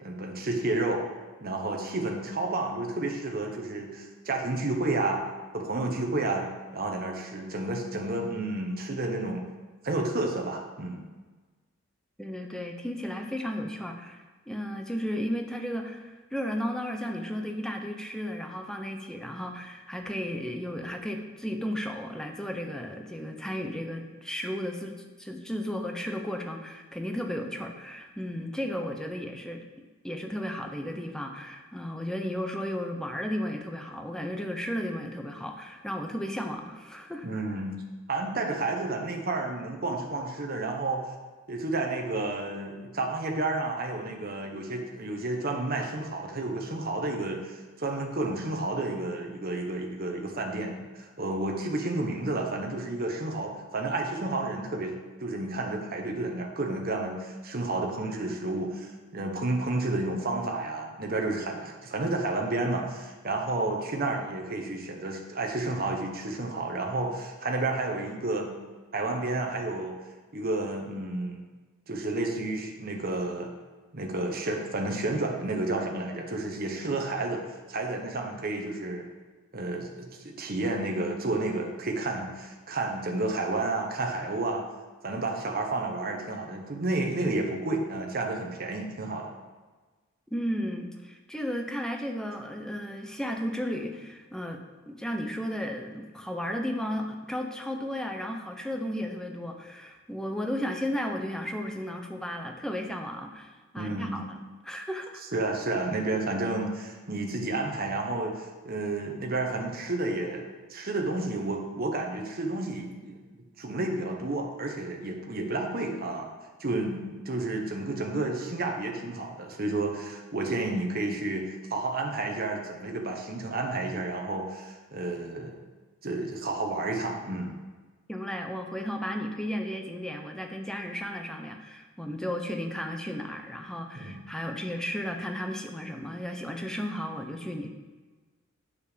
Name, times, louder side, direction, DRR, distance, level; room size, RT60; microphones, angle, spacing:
voice 1, 0.0-1.0 1.4-5.2 5.5-6.5 6.7-9.4 9.8-11.0 37.2-37.8 38.1-41.0 41.5-68.5 68.9-70.0 70.3-71.4 71.9-73.5 73.9-79.0 79.5-84.6 85.0-89.3 103.8-104.2 105.3-116.3 116.6-125.6 126.0-127.5 134.0-134.2, right 2 dB, 45° right, 2 dB, 1.1 m, -31 dB
voice 2, 12.2-29.6 30.0-37.3 90.3-94.6 94.9-104.4 104.6-105.2 128.1-137.7, equal, 5° left, 3 dB, 0.8 m, -34 dB
7.9 x 6.9 x 5.2 m, 1.3 s
head